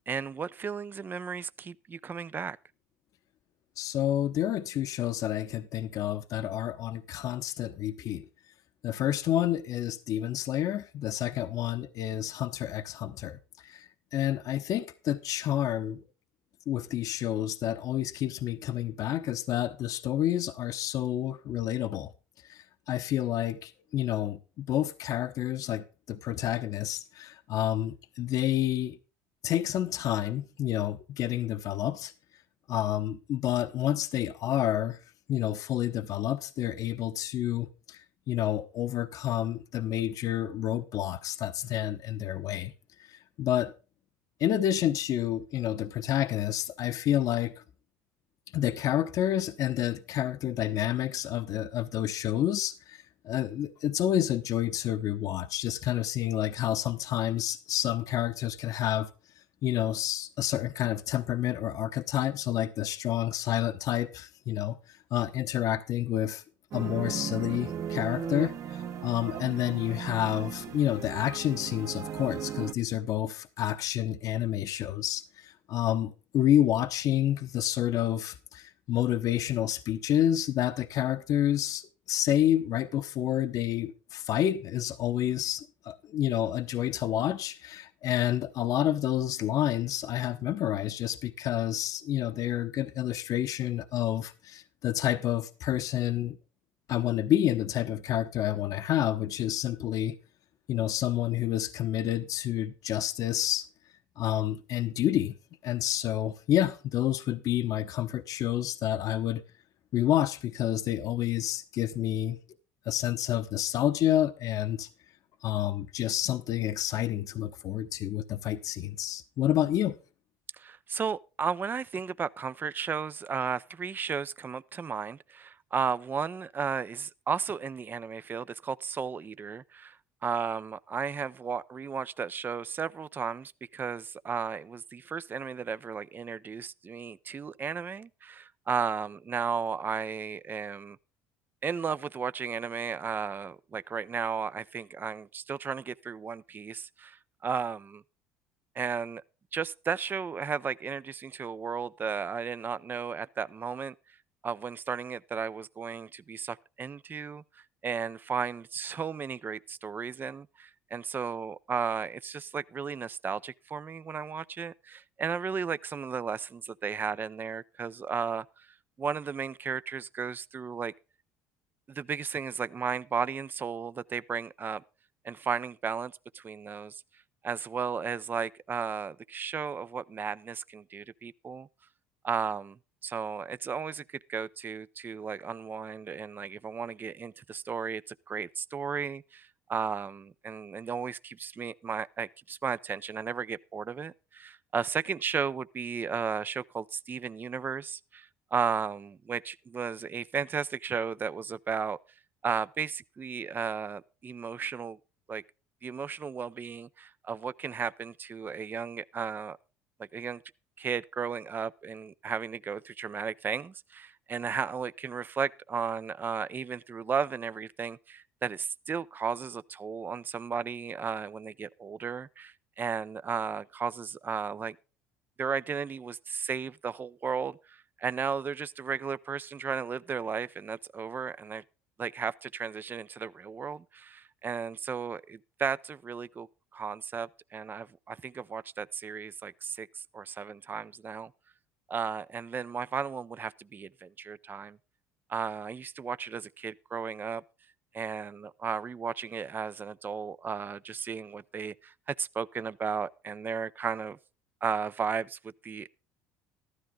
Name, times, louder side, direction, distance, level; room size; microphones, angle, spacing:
voice 1, 0.1-2.6 120.6-130.0 130.2-141.0 141.6-148.0 148.7-149.2 149.5-154.2 154.4-170.9 171.9-174.8 175.2-177.0 177.4-181.7 182.2-202.0 202.4-205.0 205.3-205.4 205.8-209.6 210.1-210.4 210.8-224.8 225.4-231.6 232.0-236.5 236.7-241.3 241.9-244.8 245.3-247.4 247.9-254.2 254.6-255.9, right 6 dB, 30° right, 0.5 m, -34 dB
voice 2, 3.8-8.2 8.8-16.0 16.7-22.1 22.5-29.0 29.4-32.1 32.7-35.0 35.3-42.7 43.1-43.7 44.4-47.5 48.5-59.1 59.6-66.4 66.7-96.4 96.9-100.2 100.7-103.7 104.2-105.3 105.6-109.4 109.9-112.4 112.9-114.9 115.4-120.0, left 12 dB, 55° left, 0.9 m, -29 dB
sound 1, 66.7-72.7, right 8 dB, 50° right, 1.3 m, -37 dB
14.5 x 13.0 x 3.7 m
hypercardioid pair, 75°, 7 cm